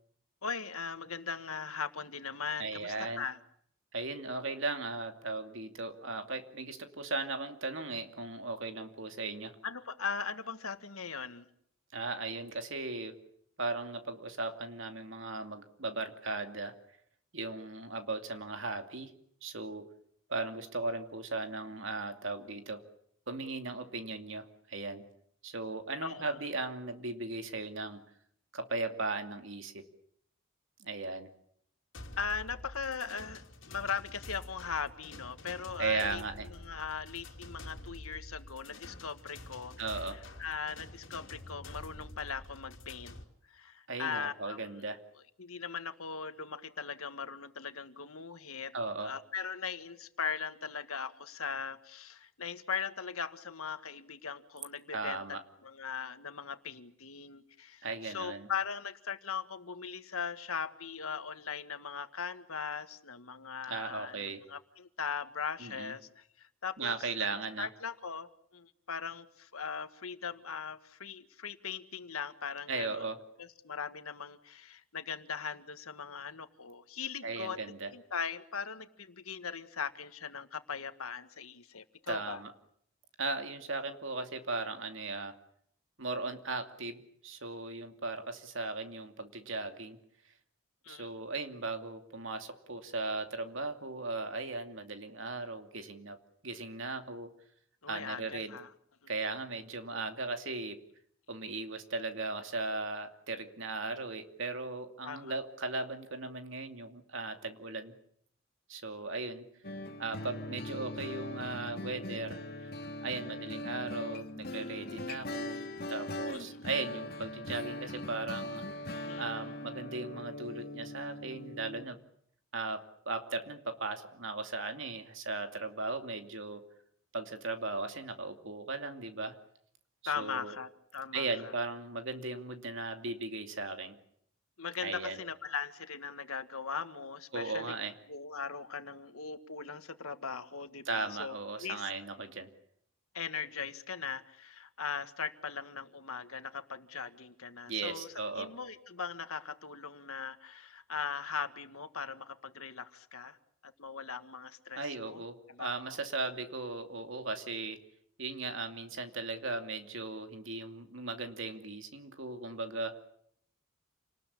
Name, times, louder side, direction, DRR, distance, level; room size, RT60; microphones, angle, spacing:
voice 1, 0.4-3.4 9.6-11.5 26.0-26.4 32.2-43.1 43.5-44.8 45.1-48.7 49.0-55.2 55.6-67.3 67.6-73.1 73.4-77.6 77.9-82.4 90.8-91.2 97.8-98.7 99.0-99.1 105.0-105.4 116.3-116.6 119.1-119.5 130.0-131.5 134.6-137.7 138.1-141.9 143.1-153.4 153.6-155.2 155.5-156.0, left 6 dB, 90° left, 10 dB, 1.7 m, -39 dB
voice 2, 2.6-3.2 3.9-9.5 11.9-13.2 13.6-16.8 17.3-19.1 19.4-19.9 20.3-22.8 23.3-25.1 25.4-28.0 28.5-29.9 30.8-31.3 35.8-36.5 39.8-40.2 43.9-45.0 48.7-49.1 54.9-55.4 57.8-58.5 63.7-64.4 65.6-65.9 66.8-67.7 72.7-73.2 77.2-77.9 82.1-82.5 83.2-85.4 86.0-90.0 90.9-96.2 96.4-97.3 97.9-98.6 99.1-100.8 101.3-107.9 108.7-109.4 110.0-112.4 113.0-115.6 115.9-118.6 119.2-122.0 122.5-126.6 127.1-129.4 130.0-130.6 131.1-134.0 134.8-135.2 137.3-137.9 140.9-142.5 147.7-148.5 154.8-157.8 158.2-163.0, right 3 dB, 65° right, 7 dB, 2.6 m, -37 dB
sound 1, 31.9-43.2, left 1 dB, 65° left, 3.0 m, -48 dB
sound 2, 109.6-121.9, left 1 dB, 45° left, 1.8 m, -41 dB
28.5 x 20.0 x 8.6 m, 0.68 s
head